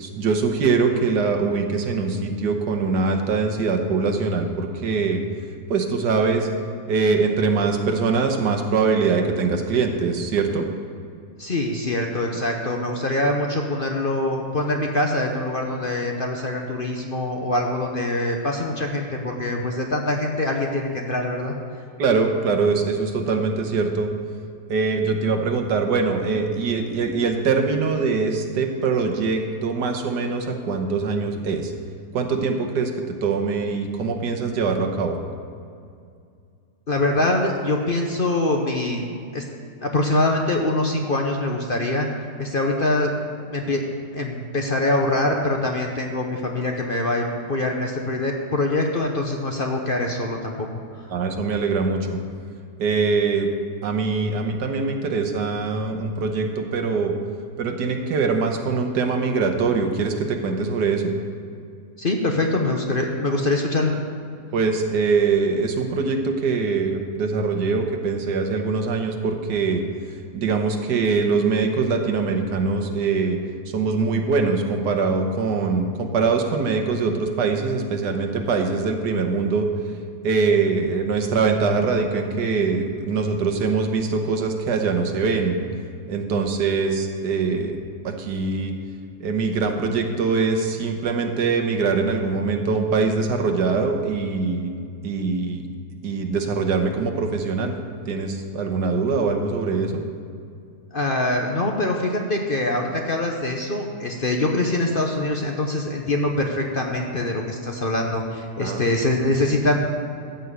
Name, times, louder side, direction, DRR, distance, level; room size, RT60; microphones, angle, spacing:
voice 1, 0.0-5.2 5.7-6.5 6.9-10.6 22.0-24.1 24.7-31.7 32.1-32.9 33.2-35.2 51.1-52.2 52.8-53.5 53.8-57.1 57.6-61.1 64.5-69.8 70.3-73.4 73.7-79.7 80.2-85.6 86.1-87.7 88.0-88.7 89.2-94.7 95.0-95.6 96.0-97.7 98.1-100.0 108.6-108.8, right 4 dB, 80° right, 3 dB, 1.7 m, -23 dB
voice 2, 11.4-21.6 36.9-39.1 39.3-39.4 39.8-42.1 42.4-43.1 43.5-43.8 44.1-50.7 62.0-63.9 100.9-109.8, left 2 dB, 40° left, 1 dB, 0.9 m, -24 dB
13.5 x 5.6 x 8.2 m, 2.4 s
omnidirectional pair, 1.8 m